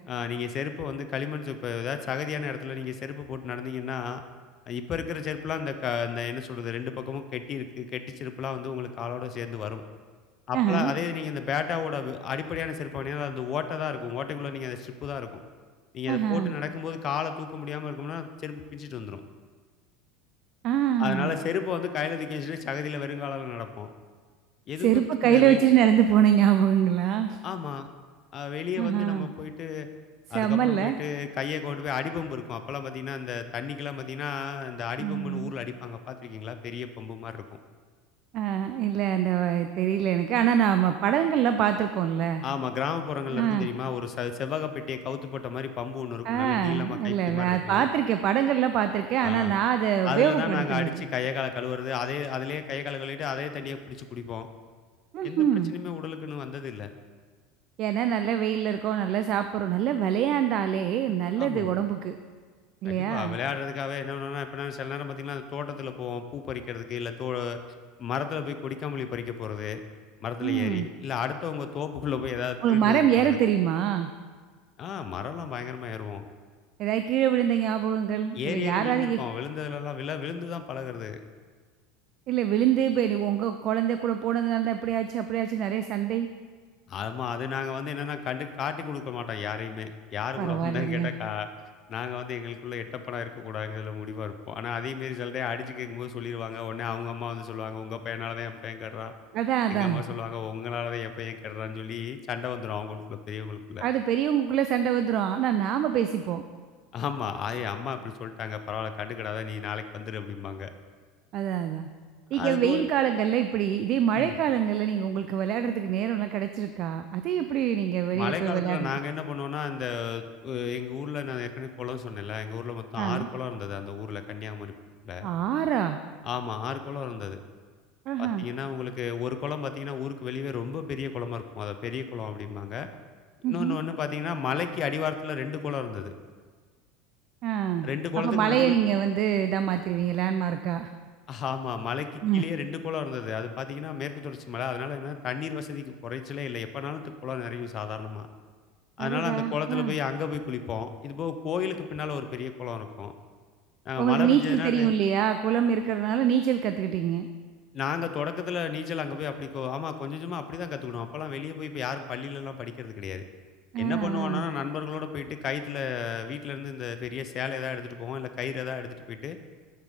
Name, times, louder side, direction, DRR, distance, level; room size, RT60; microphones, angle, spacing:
voice 1, 0.1-4.2 4.7-9.8 10.5-15.3 15.9-19.2 21.0-23.9 24.7-25.6 27.4-27.9 28.3-29.9 30.3-37.5 42.4-47.9 49.2-49.6 50.0-54.5 55.2-56.9 61.4-61.7 62.9-67.6 68.0-69.8 70.2-73.4 74.8-76.2 78.3-81.2 86.9-91.5 91.9-99.1 99.7-103.8 106.9-110.7 112.3-112.9 114.1-114.3 118.1-124.7 125.0-125.3 126.2-127.4 128.2-132.9 133.4-136.1 137.8-138.8 141.3-148.3 149.0-153.1 153.9-154.9 157.7-163.2 163.8-169.4, left 7 dB, 45° left, 9 dB, 0.5 m, -33 dB
voice 2, 10.5-10.9 16.1-16.5 20.6-21.3 24.8-27.4 28.8-29.3 30.3-31.0 35.0-35.5 38.3-42.4 43.3-43.7 46.3-51.0 55.1-55.7 57.8-62.2 62.8-63.4 70.4-70.9 72.6-74.1 76.8-79.2 82.3-86.3 90.4-91.1 99.3-100.0 103.8-106.4 111.3-111.9 112.3-118.9 123.0-123.3 125.2-126.0 128.1-128.5 133.4-133.8 137.4-137.9 138.2-140.9 142.2-142.4 149.0-149.9 154.0-157.3 163.7-164.5, right 10 dB, 55° right, 9 dB, 0.4 m, -25 dB
6.7 x 5.1 x 4.7 m, 1.5 s
supercardioid pair, 100°, 0 cm